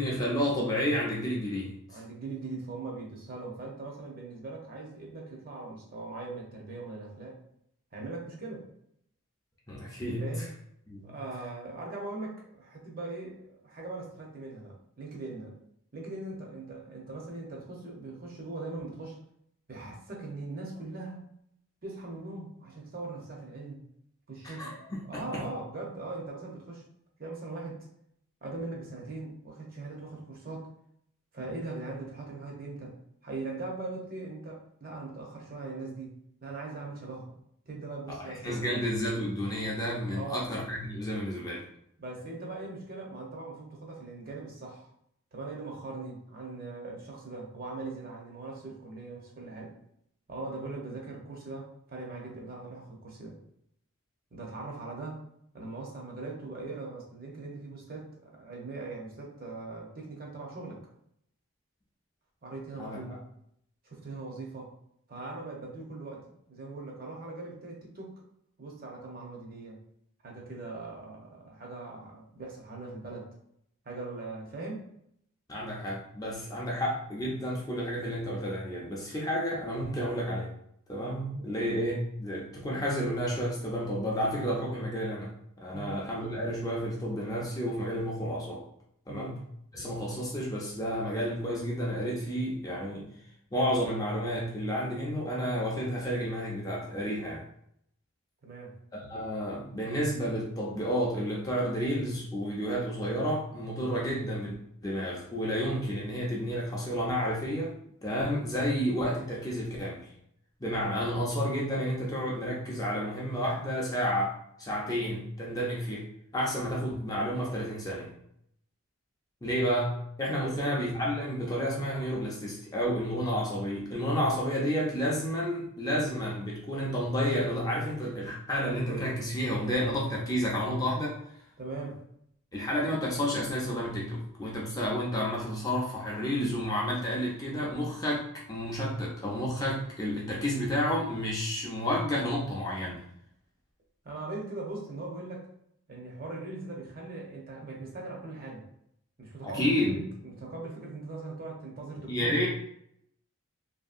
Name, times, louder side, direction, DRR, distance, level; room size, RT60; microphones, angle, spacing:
voice 1, 0.0-1.7 9.7-10.3 10.9-11.1 24.4-25.4 38.2-41.7 62.8-63.2 75.5-80.5 80.9-88.6 89.1-89.4 89.7-93.1 93.5-97.5 98.9-104.5 104.8-107.7 108.0-110.1 110.6-114.3 114.6-116.0 116.3-118.1 119.4-131.2 132.5-143.0 149.4-150.0 152.1-152.5, equal, 15° left, -3 dB, 0.5 m, -31 dB
voice 2, 1.9-7.4 7.9-8.7 10.2-10.5 11.0-15.5 15.9-19.2 19.7-21.2 21.8-23.8 24.3-26.8 27.2-27.8 28.4-30.7 31.3-32.9 33.2-36.1 36.4-37.3 37.7-38.7 40.1-40.5 42.0-44.9 45.3-49.7 50.3-53.4 54.3-55.2 55.5-60.8 62.4-63.2 63.8-64.7 65.1-68.2 68.6-69.8 70.2-73.3 73.8-74.9 85.7-86.0 89.1-89.4 98.4-98.7 120.4-120.6 131.6-132.0 144.0-145.5 145.9-148.7 149.2-152.4, right 3 dB, 45° right, -1 dB, 0.7 m, -40 dB
2.7 x 2.6 x 2.5 m, 0.72 s
head